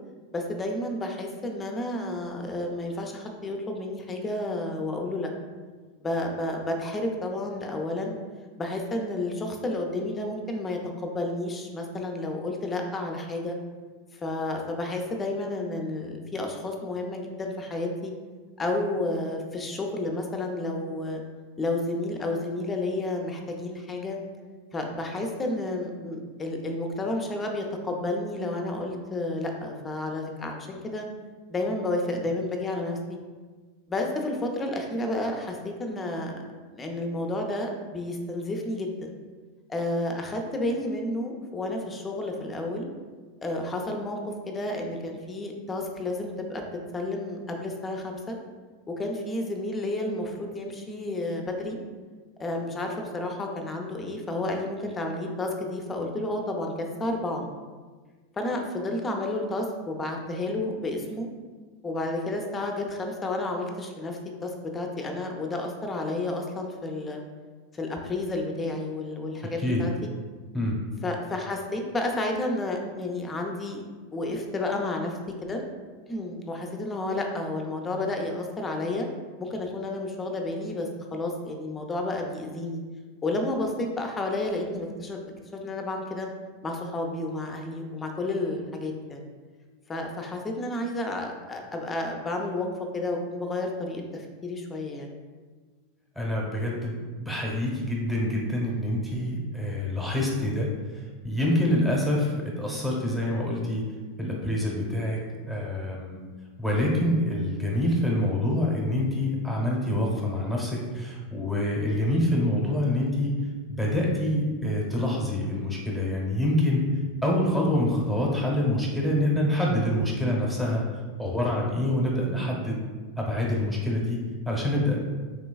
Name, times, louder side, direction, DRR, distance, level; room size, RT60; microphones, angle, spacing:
voice 1, 0.3-5.3 6.0-8.1 8.6-13.6 14.1-18.1 18.6-21.2 21.6-24.2 24.7-31.1 31.5-33.2 33.9-36.4 36.7-39.1 39.7-42.9 43.4-46.6 46.9-48.4 49.0-51.8 52.4-57.5 58.4-61.3 61.8-67.2 67.7-69.9 71.0-75.6 76.1-79.1 79.4-82.8 83.2-85.2 85.6-86.3 86.6-89.2 89.9-92.7 92.9-95.1, left 2 dB, 20° left, 2 dB, 0.5 m, -31 dB
voice 2, 96.1-100.7 100.9-103.8 104.2-105.2 105.5-106.2 106.6-113.4 113.7-116.8 117.2-120.8 121.2-122.8 123.2-124.2 124.5-125.0, left 1 dB, ahead, -3 dB, 0.9 m, -26 dB
3.9 x 3.0 x 2.3 m, 1.4 s
hypercardioid pair, 105°, 0 cm